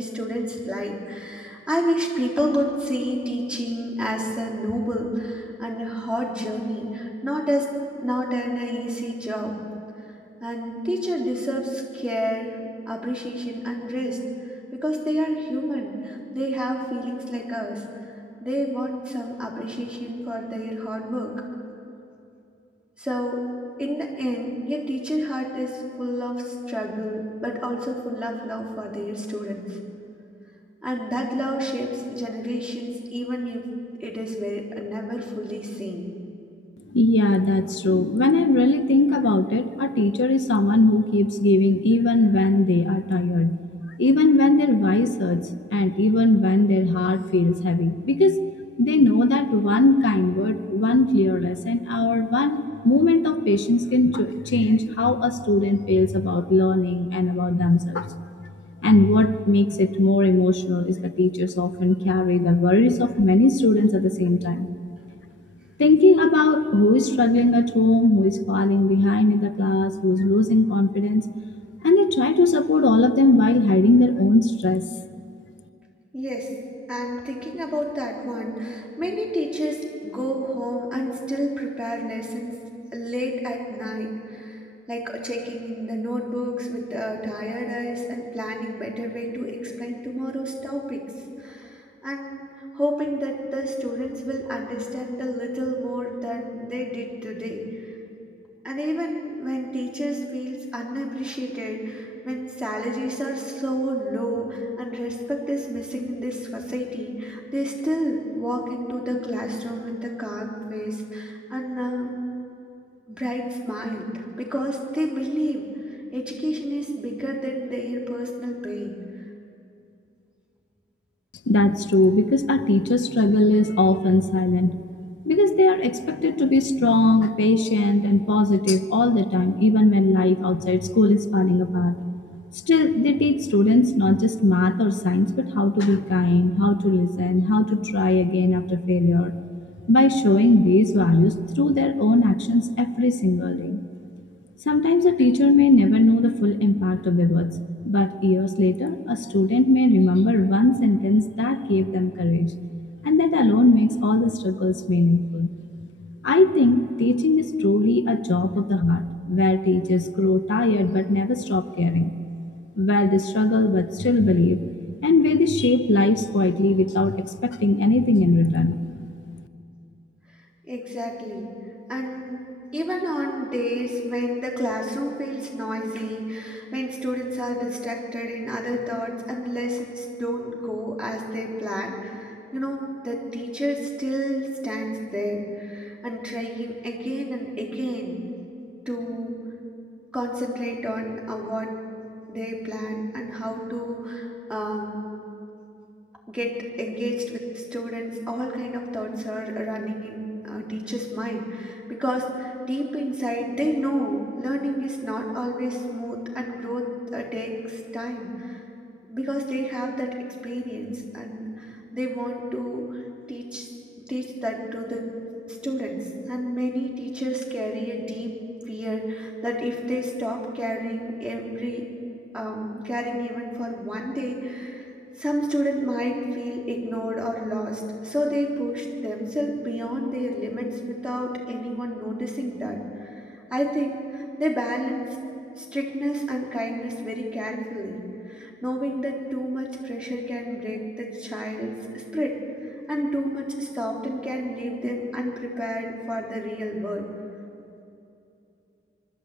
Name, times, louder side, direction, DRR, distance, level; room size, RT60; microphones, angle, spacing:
voice 1, 0.0-7.7 8.0-9.5 10.4-12.6 12.9-14.2 14.7-17.8 18.4-21.3 23.0-23.4 23.8-29.8 30.8-33.6 34.0-36.1 76.1-76.5 76.9-82.6 82.9-84.6 84.9-91.0 91.4-91.7 92.0-92.5 92.7-97.6 98.6-112.1 113.1-114.1 114.4-115.7 116.1-119.0 170.7-171.5 171.9-172.5 172.7-188.2 188.9-189.3 190.1-191.7 192.3-195.0 196.3-206.9 207.1-208.6 209.1-210.1 210.4-213.7 214.1-215.1 215.5-218.4 218.6-221.8 222.3-224.9 225.2-232.8 233.5-235.2 235.5-242.4 242.7-247.1, equal, 5° right, -2 dB, 3.7 m, -29 dB
voice 2, 36.9-43.6 44.0-48.4 48.8-58.1 58.8-64.7 65.8-71.2 71.8-74.8 121.5-124.8 125.3-132.0 132.7-139.3 139.9-143.8 144.7-147.6 147.8-152.5 153.0-155.5 156.2-162.1 162.8-164.6 165.0-169.1, left 2 dB, 85° left, 11 dB, 0.8 m, -19 dB
26.0 x 22.5 x 8.6 m, 2.7 s
head